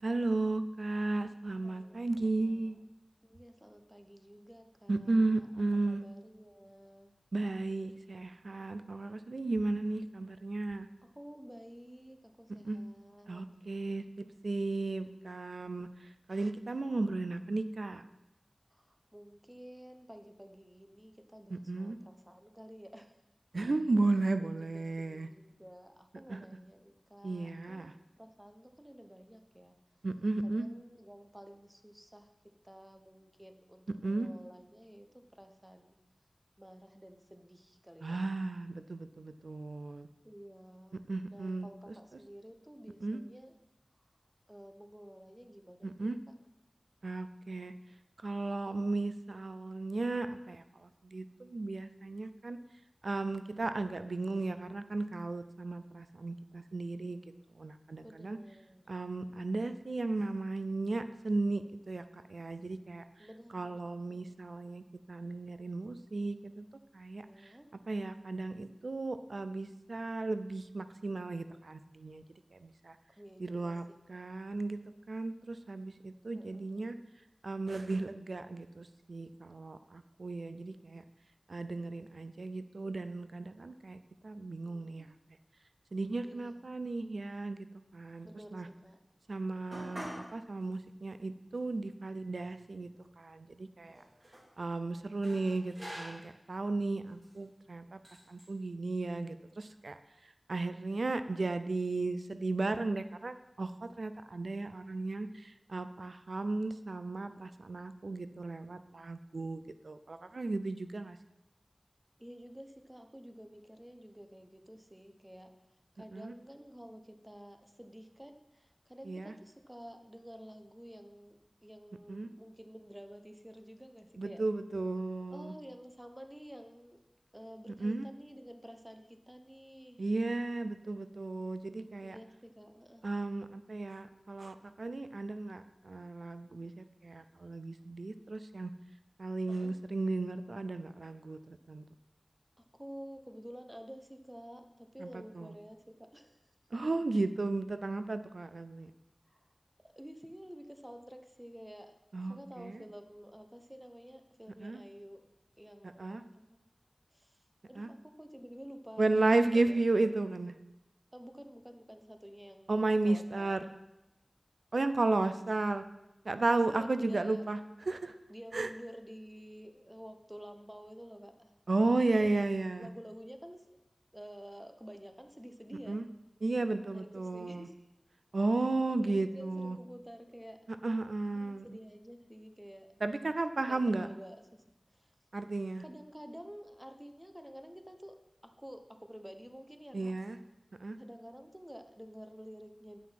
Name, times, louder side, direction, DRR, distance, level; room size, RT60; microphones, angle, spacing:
voice 1, 0.0-2.8 4.9-6.0 7.3-10.9 12.6-12.8 13.3-15.9 16.3-18.0 21.5-22.0 23.5-25.3 26.3-26.4 27.2-27.9 30.0-30.7 34.0-34.3 38.0-40.1 41.1-41.7 43.0-43.2 45.8-46.2 47.0-47.7 48.2-52.6 53.0-57.2 57.6-58.4 58.9-62.0 62.3-63.0 63.5-64.8 65.1-66.7 66.9-67.5 67.9-72.2 72.6-73.0 73.4-74.8 75.1-76.9 77.4-81.0 81.5-85.1 85.9-87.7 87.9-88.7 89.3-92.9 93.2-94.0 94.6-98.0 98.3-100.0 100.5-111.2 116.1-116.3 119.1-119.3 122.1-122.3 124.2-125.5 127.8-128.1 130.0-132.2 133.0-138.7 139.2-141.9 145.0-145.1 145.4-145.5 146.7-148.9 152.1-152.8 154.6-154.8 156.0-156.2 157.8-157.9 159.0-160.5 162.7-163.6 164.7-165.8 166.3-167.6 167.9-168.1 168.5-168.7 171.7-172.9 175.9-176.1 176.4-177.7 178.3-179.8 180.8-181.7 183.0-184.1 185.3-185.8 189.9-190.4 190.8-191.0, right 2 dB, 90° right, 10 dB, 0.4 m, -34 dB
voice 2, 1.6-2.8 3.2-7.1 11.0-13.4 18.7-23.2 23.5-29.8 30.4-32.3 32.6-36.0 36.6-38.2 40.2-43.5 44.5-46.2 58.0-58.8 63.2-64.4 67.2-67.7 73.2-74.4 76.3-77.0 84.6-85.1 86.2-86.7 88.2-89.0 112.2-115.5 115.9-124.4 125.3-127.0 127.3-130.0 132.0-133.0 139.5-139.8 142.6-146.4 149.3-149.4 149.8-151.9 152.2-155.2 155.6-156.6 157.1-157.4 157.7-159.8 161.1-163.6 165.1-165.3 166.4-167.5 168.3-171.5 171.9-172.4 172.8-173.6 174.1-176.0 176.9-177.8 178.6-180.6 181.3-183.3 183.7-184.6 184.9-185.1 185.8-188.2 188.4-190.1 191.0-193.0, equal, 10° right, 6 dB, 0.8 m, -51 dB
sound 1, 89.7-90.3 90.7-90.8 91.6-91.7 92.0-93.0 93.9-94.5 95.2-96.4 97.1-97.4 98.0-98.5, equal, 40° right, 2.7 m, -47 dB
9.2 x 5.9 x 5.9 m, 0.94 s
wide cardioid pair, 65°, 0 cm